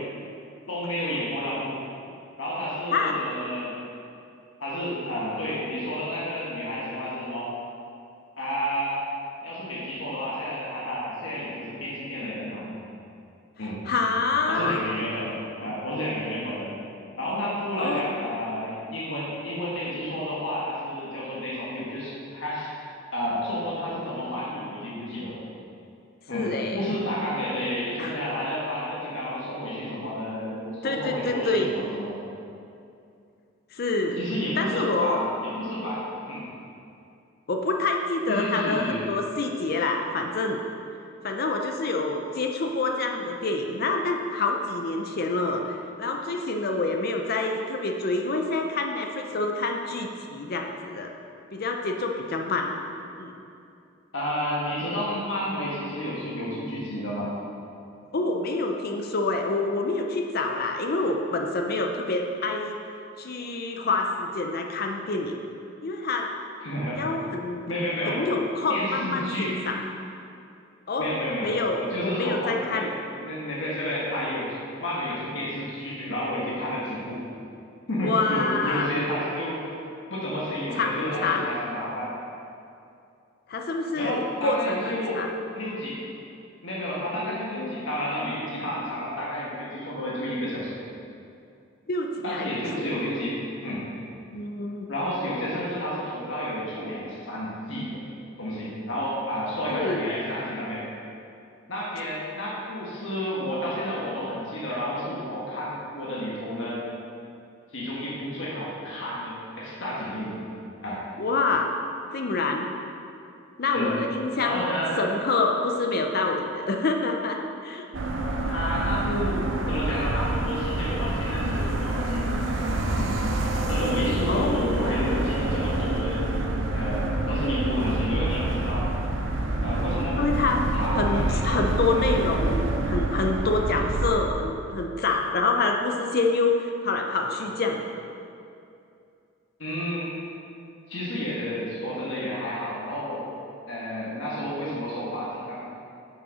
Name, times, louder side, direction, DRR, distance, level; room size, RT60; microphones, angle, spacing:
voice 1, 0.7-1.7 2.4-3.7 4.6-7.5 8.4-9.0 9.4-12.8 13.6-13.8 14.5-16.7 17.2-22.7 23.1-25.3 26.3-32.1 34.2-36.4 38.3-39.0 54.1-57.3 66.6-67.0 67.7-68.2 68.7-69.5 71.0-77.2 77.9-79.6 80.1-82.1 83.9-85.2 85.5-86.0 86.6-90.8 92.2-93.8 94.9-98.0 98.4-100.8 101.7-106.8 107.7-110.4 110.8-111.0 113.7-113.9 114.4-115.0 118.5-122.3 123.0-123.2 123.7-126.4 126.7-128.9 129.6-130.2 130.7-131.6 131.9-132.0 139.6-140.1 140.9-143.3 143.7-145.6, equal, 70° left, -6 dB, 1.5 m, -31 dB
voice 2, 13.9-14.8 17.8-18.0 26.3-26.8 28.0-28.1 30.8-31.7 33.7-34.2 34.6-35.2 37.5-40.6 41.2-51.1 51.5-52.7 53.2-53.4 58.1-62.8 63.2-65.4 65.8-66.3 66.9-67.6 68.0-69.8 70.9-71.1 71.4-72.9 78.0-78.9 80.8-81.5 83.5-85.3 87.2-87.7 91.9-92.5 92.8-92.9 94.3-94.9 99.7-100.1 111.2-111.7 112.1-112.7 113.6-114.7 115.0-117.9 124.3-124.6 130.2-130.7 130.9-137.8, left 3 dB, 50° left, 3 dB, 0.5 m, -27 dB
sound 1, 117.9-134.1, right 1 dB, 65° right, 0.7 m, -27 dB
6.7 x 5.7 x 4.8 m, 2.5 s
head